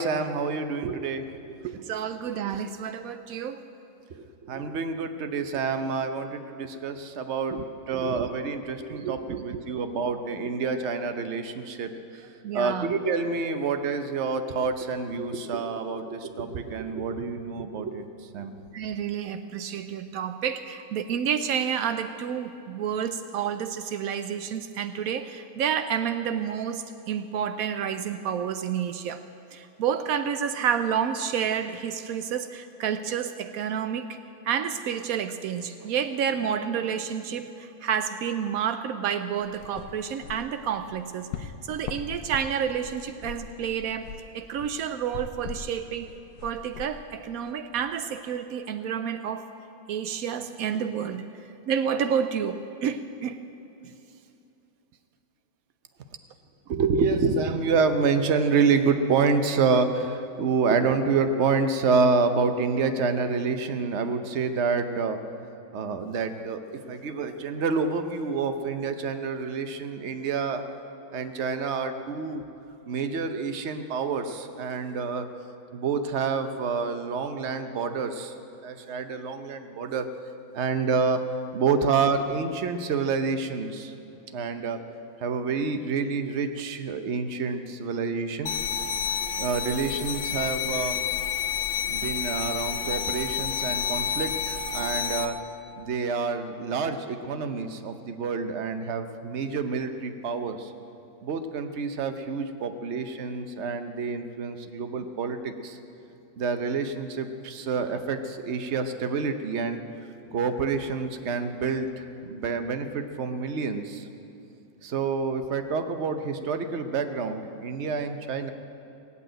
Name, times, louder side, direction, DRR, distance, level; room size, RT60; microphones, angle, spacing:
voice 1, 0.0-1.6 4.1-7.6 7.9-12.3 12.5-18.0 18.3-18.5 56.7-65.2 65.7-66.6 66.9-70.6 71.1-72.4 72.9-75.3 75.7-78.3 78.6-80.1 80.5-81.2 81.5-83.9 84.3-84.8 85.2-88.5 89.4-90.9 91.9-95.4 95.8-100.7 101.2-105.8 106.4-109.8 110.3-114.1 114.8-118.5, right 4 dB, 55° right, 8 dB, 0.8 m, -28 dB
voice 2, 1.6-3.6 7.5-7.6 7.9-8.3 8.9-9.7 12.4-12.9 18.7-29.2 29.5-34.2 34.4-46.1 46.4-49.5 49.9-51.2 51.7-53.4 53.8-53.9, right 8 dB, 90° right, 10 dB, 0.7 m, -30 dB
sound 1, 39.4-47.9, left 6 dB, 65° left, 1.2 m, -42 dB
sound 2, 88.5-95.3, left 8 dB, 80° left, 1.7 m, -29 dB
18.0 x 8.4 x 8.9 m, 2.8 s
omnidirectional pair, 2.1 m